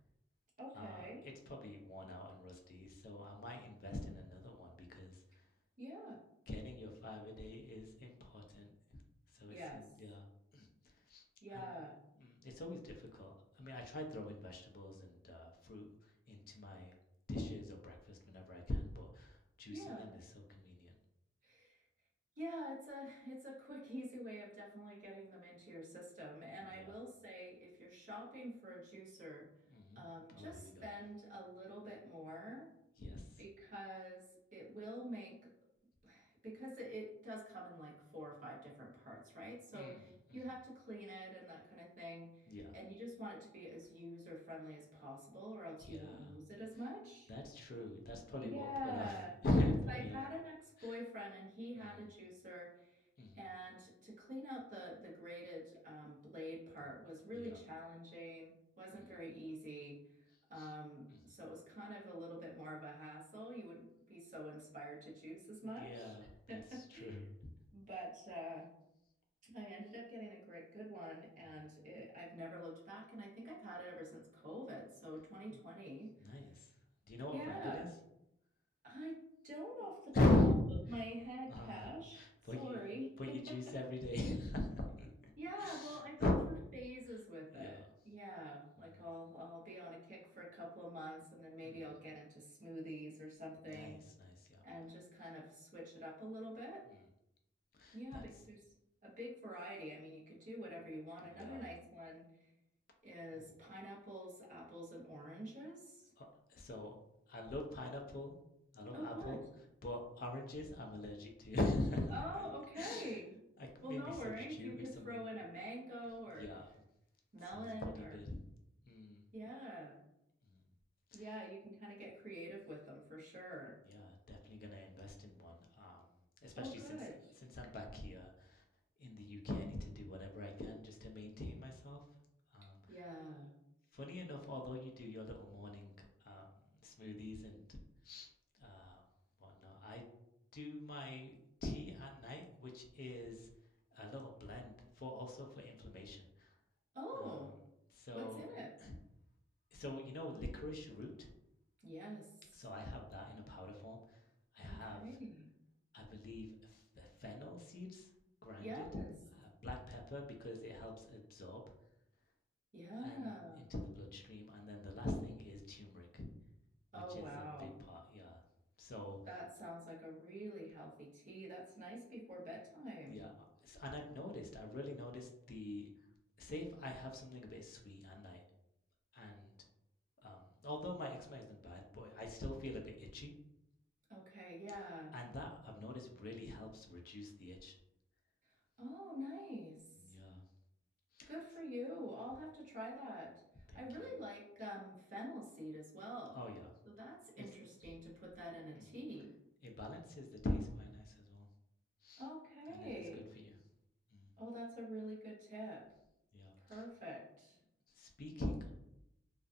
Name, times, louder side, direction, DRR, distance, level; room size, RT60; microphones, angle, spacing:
voice 1, 0.6-1.2 5.8-6.2 9.5-9.8 11.4-12.0 19.7-20.1 21.4-21.8 22.4-29.5 30.0-32.7 33.4-34.2 34.5-35.5 36.0-42.5 42.7-47.3 48.4-49.3 49.9-53.0 53.3-60.0 60.5-66.2 66.5-67.3 67.7-68.7 69.4-76.5 77.3-77.9 78.8-80.2 80.4-80.5 80.9-82.2 82.5-83.8 85.4-94.0 94.6-96.9 97.9-98.6 99.0-102.3 103.0-106.1 108.9-109.4 112.1-113.4 113.8-116.5 117.3-118.2 119.3-120.0 121.1-123.8 126.6-127.3 132.9-133.5 146.9-147.5 148.1-148.7 151.8-152.6 154.6-155.5 158.6-159.1 162.7-163.6 166.9-167.7 169.2-173.2 184.1-185.2 188.4-189.8 191.3-193.3 193.7-196.4 196.8-199.3 202.2-203.3 204.4-205.9 206.6-207.6, equal, 40° right, -4 dB, 0.7 m, -48 dB
voice 2, 1.6-5.2 6.5-8.7 9.4-10.2 10.5-10.7 11.1-11.2 11.5-11.7 12.2-15.9 16.3-16.9 17.3-20.1 20.5-20.9 26.7-26.8 29.7-30.1 30.3-30.7 33.0-33.2 39.7-40.0 42.5-42.7 45.9-46.3 47.3-48.7 48.9-49.1 49.4-49.7 50.0-50.2 50.8-50.9 51.8-52.0 53.2-53.4 57.3-57.5 60.6-60.7 65.8-66.2 66.5-67.2 75.5-75.6 76.2-76.7 77.1-77.9 80.1-80.6 81.5-81.8 82.2-82.8 83.2-85.1 85.6-86.4 87.5-87.7 91.6-91.8 93.7-94.6 97.8-98.2 101.3-101.7 106.2-106.9 107.3-108.4 108.7-109.4 109.8-112.1 112.8-113.1 113.7-114.2 114.6-115.2 116.4-116.6 117.5-117.7 118.0-118.3 118.9-119.2 121.1-121.2 123.9-126.0 126.4-126.8 127.4-128.6 129.0-132.0 132.5-132.8 133.9-136.4 136.8-137.6 138.1-138.3 138.6-139.0 139.4-140.0 140.5-141.3 141.6-143.5 143.9-146.5 147.9-148.4 148.8-148.9 149.7-151.3 152.6-154.0 154.5-155.0 155.9-156.5 156.7-158.1 158.4-158.9 159.3-161.6 163.0-163.3 163.7-166.3 167.1-168.4 168.8-169.2 173.1-173.3 173.6-175.9 176.4-178.4 179.1-179.5 180.2-183.3 185.1-187.7 190.1-190.4 191.2-191.3 196.3-196.7 199.6-201.4 202.0-202.2 202.7-203.0 204.1-204.3 206.3-206.8 208.0-208.7, left 2 dB, 45° left, 3 dB, 0.3 m, -43 dB
2.4 x 2.3 x 2.4 m, 0.80 s
head